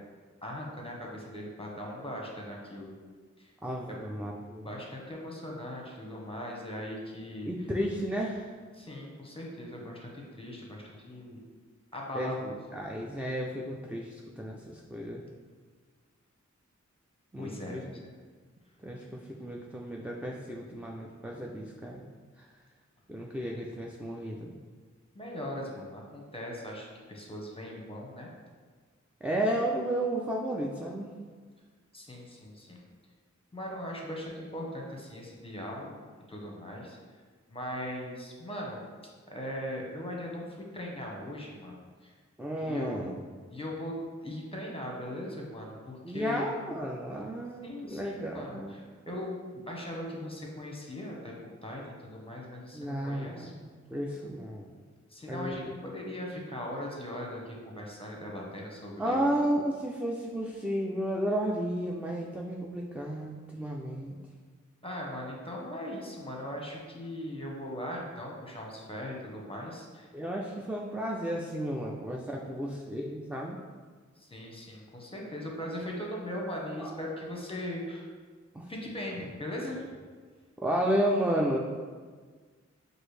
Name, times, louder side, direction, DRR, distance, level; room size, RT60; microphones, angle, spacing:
voice 1, 0.4-2.9 3.4-3.5 3.8-4.0 4.6-7.5 8.7-11.4 11.9-12.5 17.4-18.1 25.1-28.3 31.9-32.8 33.5-36.0 36.3-37.0 37.5-38.8 39.3-41.7 42.0-42.1 42.6-43.1 43.5-44.0 44.2-46.5 47.6-53.5 55.1-59.3 64.8-70.1 74.2-78.1 78.7-79.8, left 1 dB, 20° left, -1 dB, 0.9 m, -39 dB
voice 2, 3.6-4.7 7.4-8.5 12.1-12.3 12.7-15.2 17.3-17.8 18.8-22.0 23.1-24.5 29.2-31.1 42.4-43.1 46.0-48.7 52.7-54.6 55.3-55.6 59.0-64.2 70.1-73.6 76.8-77.0 78.5-78.7 80.6-81.6, equal, 5° right, -2 dB, 0.4 m, -32 dB
6.0 x 2.6 x 3.2 m, 1.5 s
wide cardioid pair, 60°, 30 cm